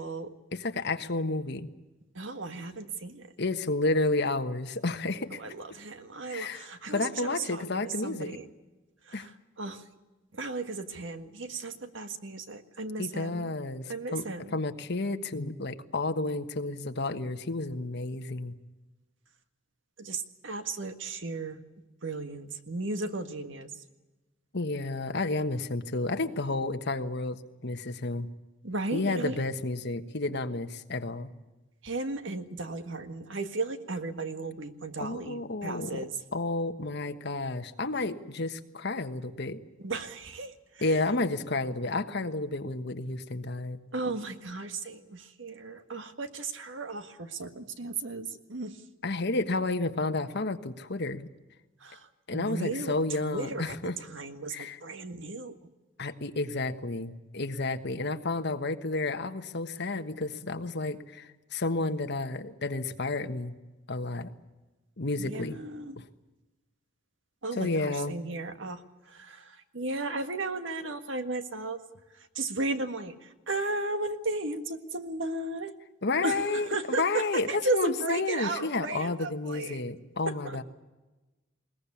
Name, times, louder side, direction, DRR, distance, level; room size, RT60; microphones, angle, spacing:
voice 1, 0.0-0.3 2.2-3.3 5.4-8.5 9.1-9.3 9.6-9.8 10.3-13.5 13.9-14.6 20.0-21.6 22.0-23.7 28.6-29.4 31.8-36.2 39.8-40.9 43.9-48.8 51.8-52.9 53.3-53.8 54.1-55.6 65.2-66.0 67.4-71.8 72.2-75.7 76.2-79.8 80.4-80.6, right 3 dB, 70° right, 8 dB, 1.7 m, -35 dB
voice 2, 0.5-1.7 3.4-5.4 6.3-8.4 9.1-9.3 13.0-14.3 14.5-18.6 24.5-28.3 28.9-31.3 35.0-36.1 36.3-39.6 40.8-43.8 49.0-51.3 52.3-54.0 54.5-54.8 56.0-63.6 63.9-64.3 65.0-65.6 66.0-66.1 67.5-68.1 76.0-80.6, left 2 dB, 60° left, 8 dB, 1.3 m, -31 dB
21.0 x 19.5 x 8.6 m, 1.1 s
head